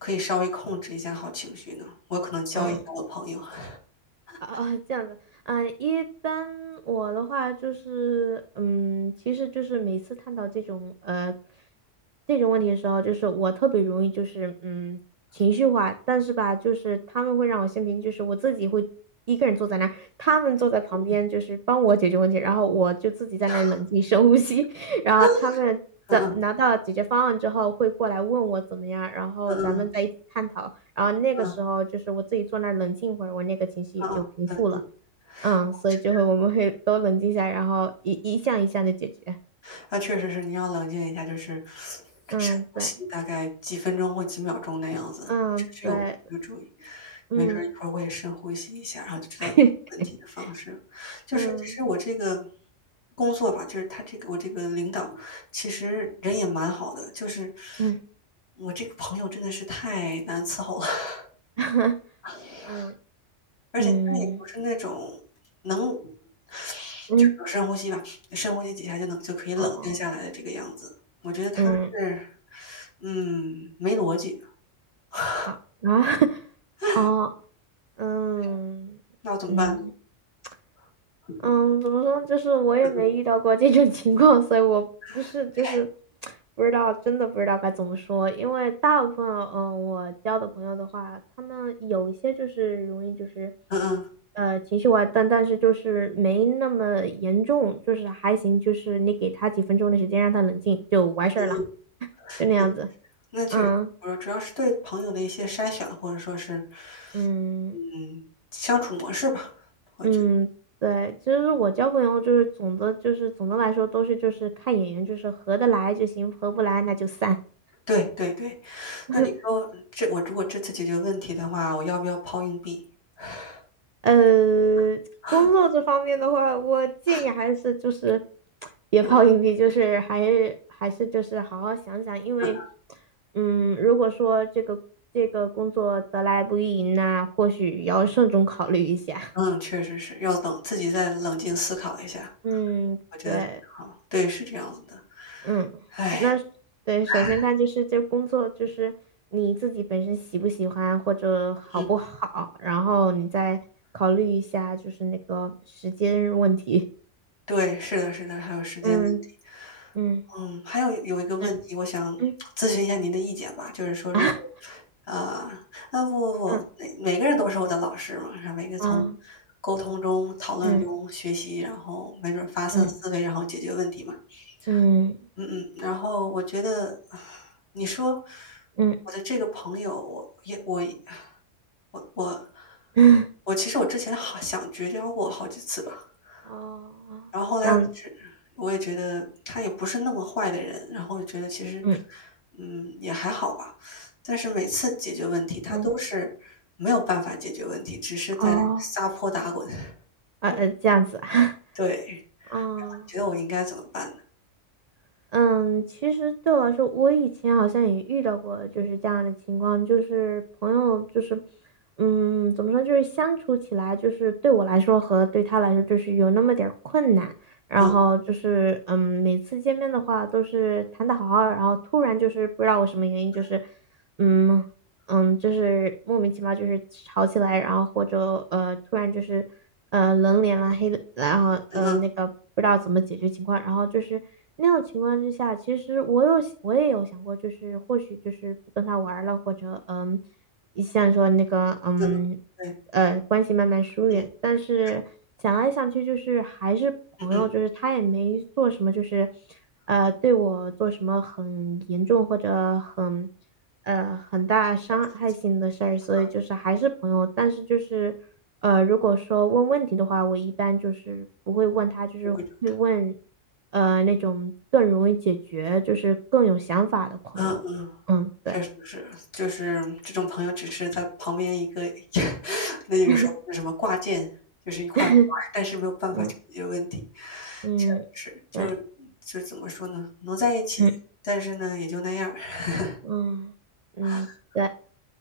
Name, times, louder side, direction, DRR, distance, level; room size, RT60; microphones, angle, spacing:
voice 1, 0.0-3.8 4.3-4.4 23.5-23.8 25.2-25.4 26.1-26.3 29.5-29.9 31.3-31.5 34.0-34.8 35.3-35.6 35.9-36.2 39.6-42.0 42.4-45.4 45.7-46.0 46.3-49.5 49.9-52.5 53.2-57.9 58.6-61.3 62.2-62.9 63.7-65.2 65.6-66.1 66.5-70.9 71.2-74.3 75.1-75.5 76.8-77.1 79.2-79.9 81.3-81.4 82.9-83.1 85.0-85.3 85.6-85.8 93.7-94.1 101.4-101.6 102.2-102.7 103.3-103.7 104.0-107.3 107.7-108.2 108.5-109.5 110.0-110.1 117.9-122.8 123.2-123.6 125.2-125.5 127.1-127.2 129.0-129.1 132.4-132.7 139.3-142.6 143.2-145.6 145.9-146.3 147.1-147.4 151.7-151.9 157.5-159.2 159.5-159.9 160.3-162.2 162.6-164.8 165.1-169.4 169.6-174.8 175.4-177.5 177.7-178.6 179.1-181.3 181.9-182.8 183.5-186.5 187.3-187.8 188.6-191.8 192.1-192.2 192.6-199.9 201.8-204.1 217.8-217.9 231.7-232.0 242.0-242.1 242.6-242.7 244.1-244.2 244.8-244.9 247.3-247.4 256.1-256.3 267.4-268.0 268.5-274.3 274.7-280.8 281.3-283.0 284.0-284.3, left 2 dB, 55° left, 1 dB, 2.2 m, -29 dB
voice 2, 4.5-5.2 5.5-10.0 10.3-11.3 12.3-15.0 15.3-18.8 19.3-25.8 26.1-30.1 30.4-30.7 31.0-34.8 35.4-39.4 42.3-42.9 45.3-46.1 47.3-47.6 49.4-49.7 50.4-50.5 51.3-51.7 57.8-58.0 61.6-61.9 62.7-62.9 63.8-64.4 67.1-67.3 69.6-69.9 71.6-71.9 75.5-75.6 75.8-76.4 77.0-77.3 78.0-79.0 79.5-79.8 81.4-84.9 85.1-85.9 86.2-93.5 94.4-101.6 102.4-102.9 103.5-103.9 107.1-107.8 110.0-110.5 110.8-117.4 119.1-119.3 124.0-125.0 125.3-128.2 128.9-130.6 130.8-132.6 133.3-134.8 135.1-139.3 142.4-143.0 143.3-143.6 145.4-145.7 146.1-146.4 146.9-148.9 149.3-153.6 153.9-156.8 158.8-159.2 159.9-160.2 161.4-161.5 162.2-162.3 164.1-164.4 166.5-166.6 168.8-169.2 170.6-170.8 172.7-172.9 174.7-175.2 178.8-179.0 183.0-183.3 186.5-187.3 187.6-187.9 191.8-192.0 195.7-195.9 198.4-198.8 200.4-201.5 202.5-203.1 205.3-211.4 212.0-217.3 217.7-223.6 224.2-224.7 225.1-229.4 229.9-232.3 232.6-234.2 234.6-240.2 240.8-242.3 242.9-245.0 245.4-246.9 247.2-249.3 249.9-253.3 253.9-258.1 258.6-263.1 263.7-267.5 268.1-268.6 273.1-273.3 275.0-275.3 276.1-276.3 277.6-278.0 278.5-278.7 280.8-280.9 283.0-283.5 284.0-284.3 284.5-284.7, right 6 dB, 80° right, 9 dB, 0.3 m, -23 dB
10.0 x 4.3 x 2.9 m, 0.43 s
omnidirectional pair, 1.3 m